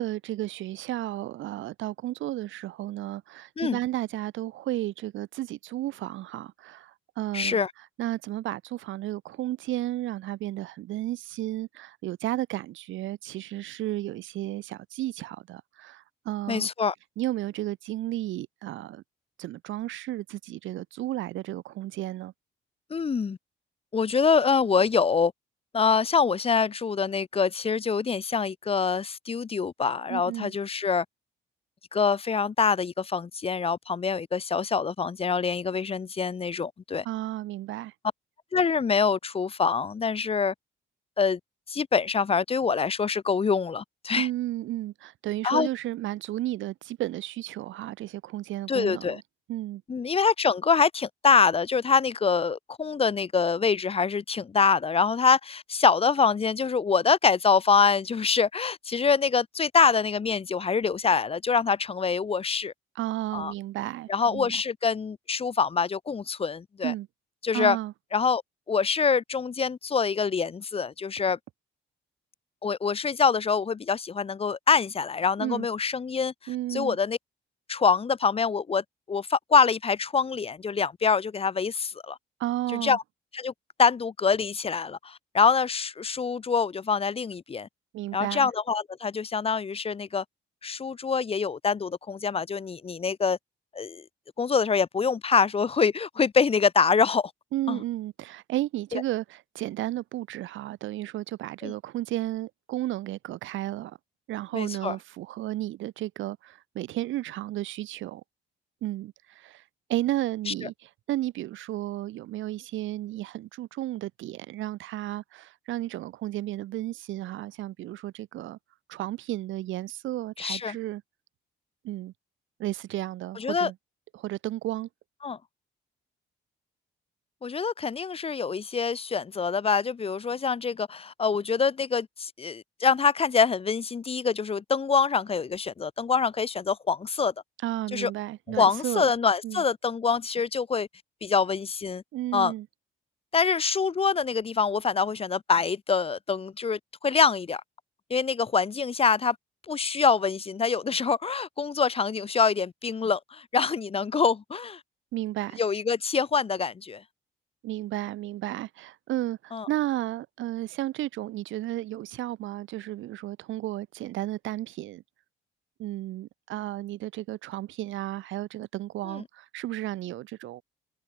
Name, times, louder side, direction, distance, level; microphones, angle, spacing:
voice 1, 0.0-7.6 8.0-16.7 17.2-19.0 19.4-22.3 30.1-30.5 37.0-37.9 44.1-49.2 49.5-49.8 63.0-64.6 66.8-67.1 67.5-67.9 75.4-75.7 76.5-77.0 82.4-83.0 87.9-88.5 97.5-104.0 104.3-108.2 108.8-109.6 109.9-118.6 118.9-121.0 121.8-122.1 122.6-123.7 124.1-124.9 137.6-139.1 139.4-139.6 142.1-142.7 155.1-155.6 157.6-165.0 165.8-170.6, right 15 dB, 80° right, 0.7 m, -33 dB
voice 2, 7.3-7.7 16.5-16.9 22.9-23.4 23.9-25.3 25.7-31.0 31.9-37.0 38.5-40.5 41.2-41.4 41.7-44.3 45.4-45.7 48.7-49.2 49.9-62.7 63.3-63.5 64.1-66.9 67.4-67.8 68.1-68.4 68.7-71.4 72.6-76.3 76.7-77.2 77.7-82.2 82.8-83.0 83.3-83.5 83.8-87.7 88.1-90.2 90.6-93.4 93.7-94.0 94.4-97.3 97.7-97.8 98.9-99.0 101.6-101.7 104.5-105.0 110.5-110.7 120.4-120.8 123.4-123.7 125.2-125.4 127.4-137.3 137.9-138.1 138.5-140.9 141.2-142.0 142.3-142.5 143.3-147.6 148.1-149.4 149.7-154.8 155.6-157.0 159.5-159.7 169.1-169.2, left 5 dB, 30° left, 0.6 m, -25 dB
cardioid pair, 90°, 20 cm